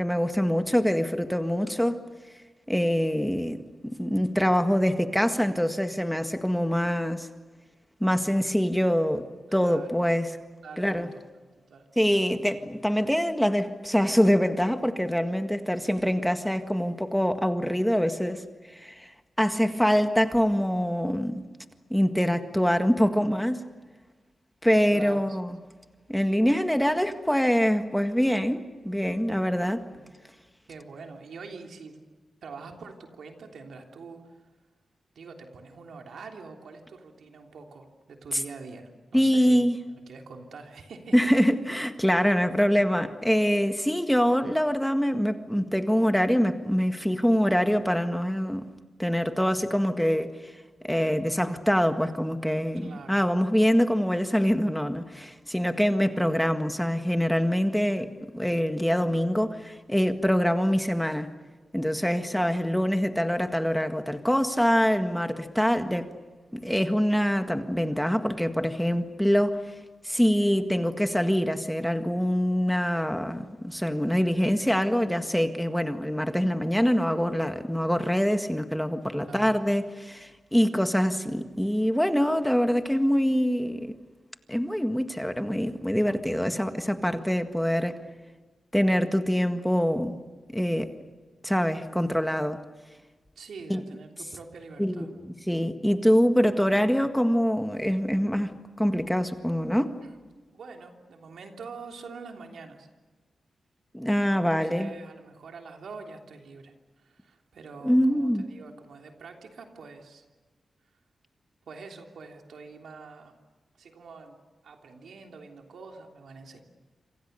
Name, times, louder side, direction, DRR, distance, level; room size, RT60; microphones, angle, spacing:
voice 1, 0.0-2.0 2.7-7.3 8.0-9.3 9.5-10.4 10.8-11.1 12.0-19.1 19.4-21.5 21.9-23.6 24.6-25.6 26.1-29.8 38.3-38.4 39.1-39.7 41.1-48.7 49.0-50.5 50.8-61.3 61.7-66.1 66.5-69.6 70.0-84.0 84.5-87.9 88.7-90.2 90.5-90.9 91.4-92.6 93.7-93.8 94.8-98.5 98.8-100.0 103.9-104.9 107.8-108.5, equal, 5° left, 7 dB, 1.8 m, -24 dB
voice 2, 9.5-10.0 10.6-11.9 24.9-25.5 29.9-30.0 30.7-32.0 32.4-34.5 35.1-39.6 39.9-41.1 52.7-53.2 79.2-79.6 86.3-86.9 93.3-95.1 100.0-100.2 100.5-102.9 104.6-110.3 111.7-113.3 113.8-114.4 114.6-116.6, right 4 dB, 85° right, 3 dB, 3.3 m, -45 dB
27.5 x 26.0 x 6.8 m, 1.3 s
cardioid pair, 80°, 0 cm